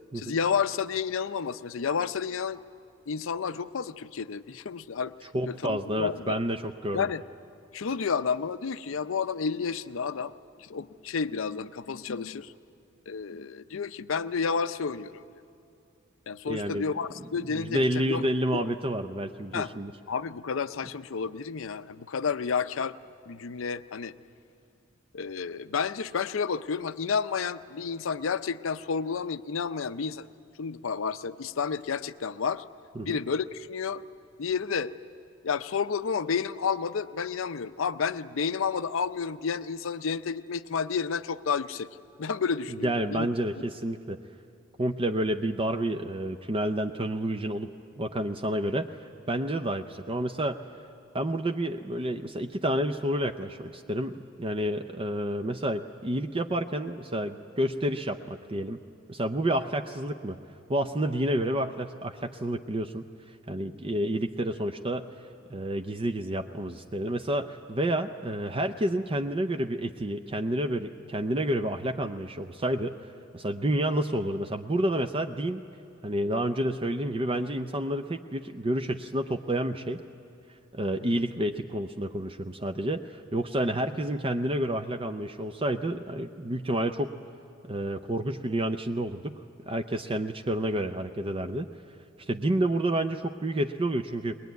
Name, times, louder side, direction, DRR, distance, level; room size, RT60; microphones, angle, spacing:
voice 1, 0.1-2.6 3.1-5.1 5.5-6.4 6.9-7.2 7.7-10.3 10.6-12.5 13.1-15.2 16.3-18.2 18.5-18.7 19.5-19.7 20.1-22.9 23.3-24.1 25.1-30.3 30.6-32.6 33.0-34.0 34.4-34.9 35.4-41.9 42.2-43.3, left 6 dB, 75° left, 13 dB, 0.6 m, -31 dB
voice 2, 5.3-7.1 16.5-16.8 17.5-19.9 33.0-33.2 42.8-44.2 44.8-47.7 48.0-50.6 51.1-58.8 59.1-60.4 60.7-63.0 63.5-65.0 65.5-72.9 73.3-75.6 76.0-80.0 80.7-87.1 87.7-89.4 89.7-91.7 92.3-94.4, right 1 dB, 25° right, 6 dB, 0.5 m, -29 dB
21.5 x 20.5 x 9.3 m, 2.6 s
head